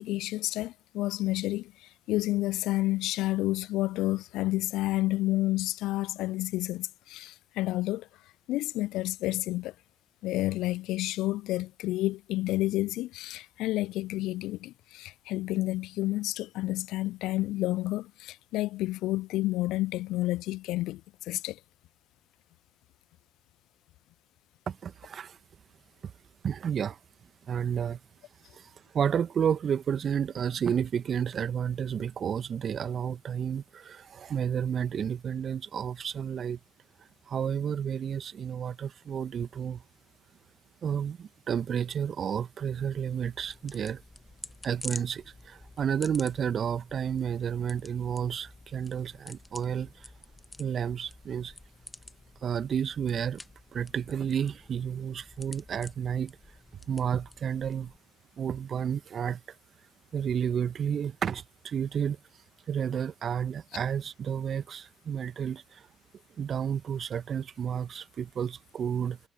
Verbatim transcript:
ancient style was measuring using the sun, shadows, waters, and the sand, moon, stars, and the seasons. And although these methods were simple, were like a showed their great intelligence and like a creativity, helping that humans to understand time longer, like before the modern technology can be existed. Yeah, and uh, water clocks represent a significant advantage because they allow time measurement independence of sunlight. However, variance in water flow due to um, temperature or pressure limits their accuracy. Another method of time measurement involves candles and oil lamps. Means uh, these were practically useful at night. Marked candle would burn at relatively stated rather and as the wax melted down to certain marks people could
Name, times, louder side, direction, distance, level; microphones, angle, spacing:
voice 1, 0.0-1.7 2.1-8.1 8.5-9.7 10.2-21.6, left 17 dB, 65° left, 0.4 m, -30 dB
voice 2, 24.7-25.4 26.0-26.1 26.4-27.0 27.5-28.0 28.5-36.6 37.3-39.8 40.8-44.0 44.6-50.1 50.6-51.5 52.4-53.4 53.7-56.4 56.9-57.9 58.4-59.4 60.1-62.2 62.7-65.9 66.4-69.2, right 8 dB, 50° right, 1.5 m, -31 dB
sound 1, 42.8-58.0, left 2 dB, 20° left, 1.3 m, -49 dB
figure-of-eight pair, 45°, 0 cm